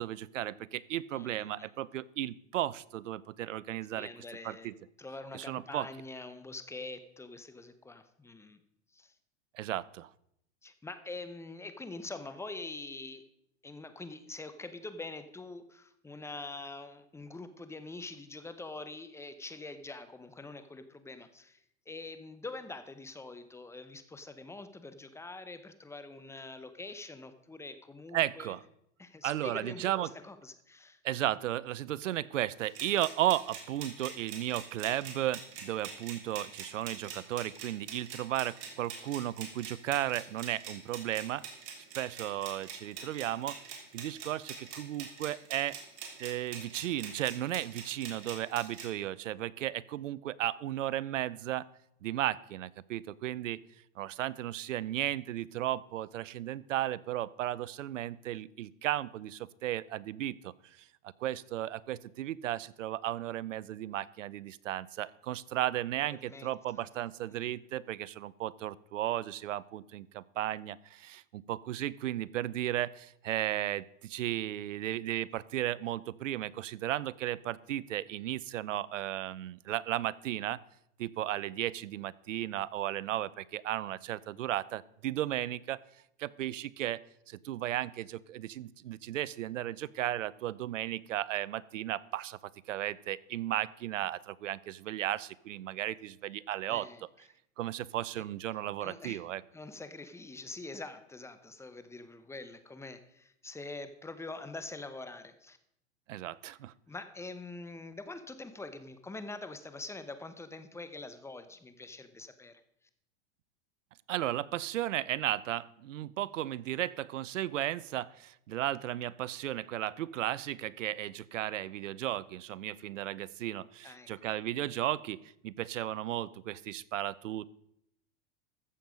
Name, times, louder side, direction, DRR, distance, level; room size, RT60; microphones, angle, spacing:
voice 1, 0.0-4.1 4.4-4.7 5.3-5.9 9.5-10.1 28.1-28.6 29.2-30.1 31.0-41.6 42.0-45.8 46.2-51.7 52.0-53.6 54.0-80.6 81.0-85.8 86.2-87.0 87.3-92.4 92.7-96.9 97.6-99.4 106.1-106.7 114.1-127.5, right 13 dB, 90° right, 22 dB, 0.6 m, -35 dB
voice 2, 4.0-4.7 5.0-8.6 8.9-9.1 10.6-13.2 13.6-21.6 21.9-28.6 29.0-31.0 66.0-66.9 67.3-67.5 96.7-97.0 98.2-98.3 98.8-99.2 99.5-105.6 106.9-112.6 123.8-124.1, left 3 dB, 5° left, 11 dB, 0.8 m, -45 dB
sound 1, 32.6-48.9, right 6 dB, 60° right, 3.3 m, -45 dB
14.0 x 7.1 x 5.2 m, 0.76 s
hypercardioid pair, 120°, 37 cm